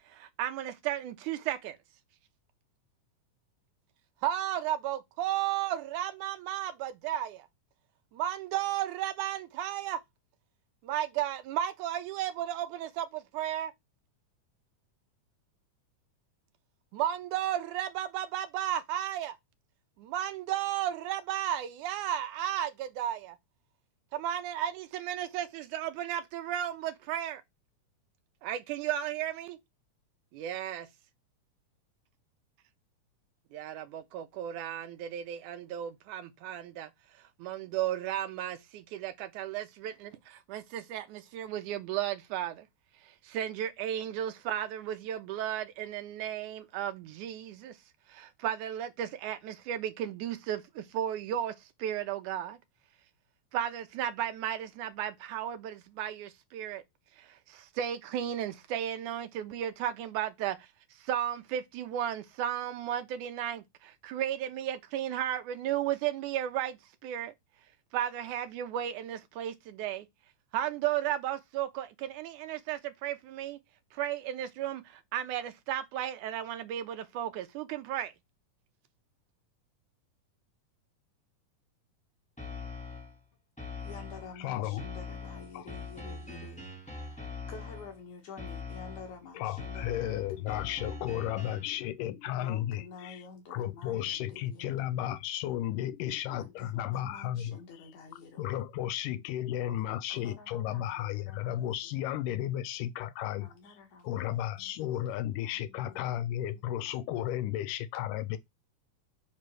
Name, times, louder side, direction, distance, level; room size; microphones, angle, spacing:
voice 1, 0.0-1.8 4.2-7.5 8.1-10.0 10.8-13.7 16.9-19.4 20.0-23.4 24.1-27.4 28.4-29.6 30.3-30.9 33.5-36.9 37.4-42.7 43.2-47.8 48.1-51.5 51.8-52.6 53.5-56.8 57.2-60.6 61.0-66.8 67.0-67.3 67.9-70.1 70.5-73.6 73.9-78.1, right 11 dB, 80° right, 2.1 m, -34 dB
sound 1, 82.4-83.2 83.6-84.4 84.8-88.0 88.4-89.2 89.6-91.8, left 4 dB, 10° left, 0.3 m, -42 dB
voice 2, 83.8-91.0 92.4-94.9 96.3-98.6 99.6-101.9 103.3-104.3 104.6-105.1 105.4-107.2, left 5 dB, 65° left, 3.0 m, -50 dB
voice 3, 84.4-84.8 85.5-85.6 89.4-93.2 93.5-97.5 98.4-103.5 104.0-108.4, left 12 dB, 85° left, 2.2 m, -34 dB
7.5 x 3.1 x 6.1 m
omnidirectional pair, 3.7 m